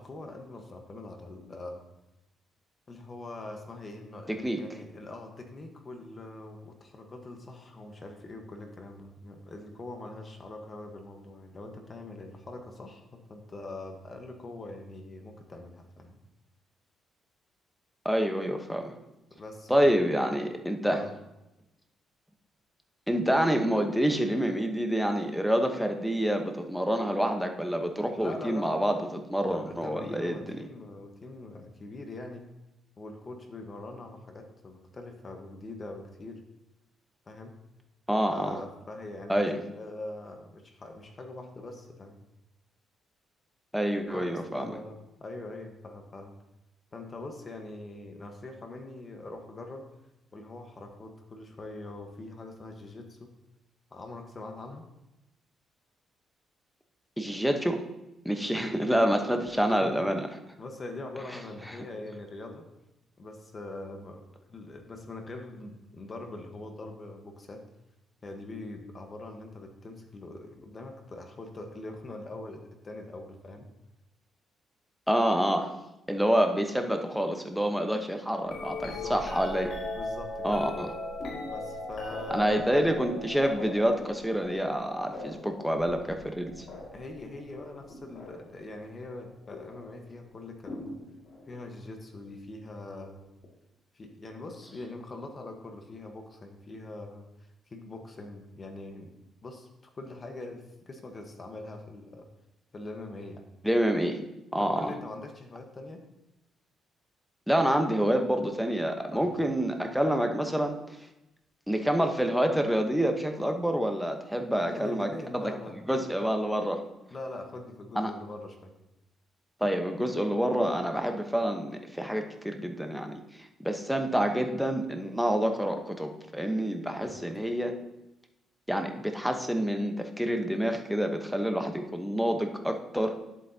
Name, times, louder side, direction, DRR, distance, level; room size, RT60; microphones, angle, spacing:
voice 1, 0.0-1.8 2.9-16.2 19.3-20.1 20.9-21.1 28.2-28.7 29.5-32.5 33.0-36.4 37.3-37.6 38.3-39.5 39.7-42.2 44.1-46.3 46.9-49.9 50.3-53.3 53.9-54.9 58.5-58.6 59.6-60.0 60.6-62.7 63.2-67.6 68.2-73.7 78.8-79.2 79.9-80.6 81.5-82.7 86.9-91.0 91.5-93.3 93.9-97.3 97.7-99.1 99.4-99.7 99.9-102.3 102.7-103.5 104.6-106.0 109.1-109.3 114.5-115.8 117.1-118.7 127.0-127.2, left 2 dB, 35° left, 4 dB, 1.2 m, -43 dB
voice 2, 4.3-4.6 18.0-18.9 19.7-21.0 23.1-30.6 38.1-38.6 39.3-39.6 43.7-44.7 57.2-57.8 58.2-60.3 61.7-61.8 75.1-75.7 76.1-79.7 80.4-80.9 82.3-86.7 103.6-104.2 104.5-104.9 107.5-111.0 111.7-115.1 115.3-115.4 115.7-116.8 117.9-118.1 119.6-127.7 128.7-133.1, equal, ahead, 4 dB, 1.0 m, -27 dB
sound 1, 78.4-88.6 89.5-89.9 90.7-91.6 93.4-93.5, left 2 dB, 60° left, 2.2 m, -39 dB
10.5 x 8.0 x 2.8 m, 0.93 s
cardioid pair, 90°, 0 cm